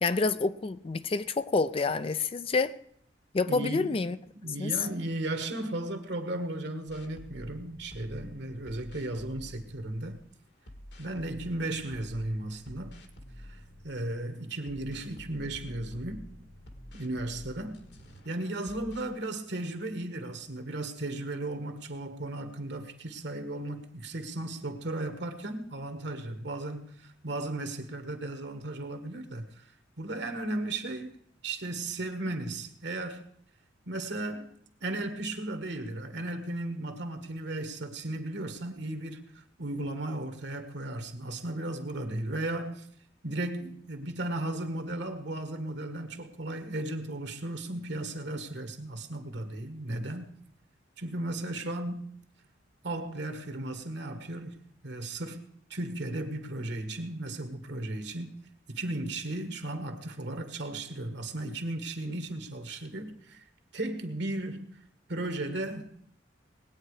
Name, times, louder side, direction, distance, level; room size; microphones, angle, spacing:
voice 1, 0.0-2.7 3.3-4.2 4.6-4.7, left 4 dB, 30° left, 0.4 m, -28 dB
voice 2, 3.5-3.9 4.3-10.2 11.0-13.0 13.4-16.2 16.9-17.8 18.2-29.7 30.0-31.1 31.4-33.2 33.9-34.5 34.8-42.9 43.2-50.3 51.0-52.0 52.8-55.4 55.7-58.4 58.7-63.4 63.7-64.7 65.1-65.9, right 2 dB, 65° right, 1.6 m, -35 dB
sound 1, 6.9-10.2 10.6-14.2 14.6-19.1, left 1 dB, 65° left, 1.8 m, -49 dB
19.5 x 8.9 x 4.9 m
head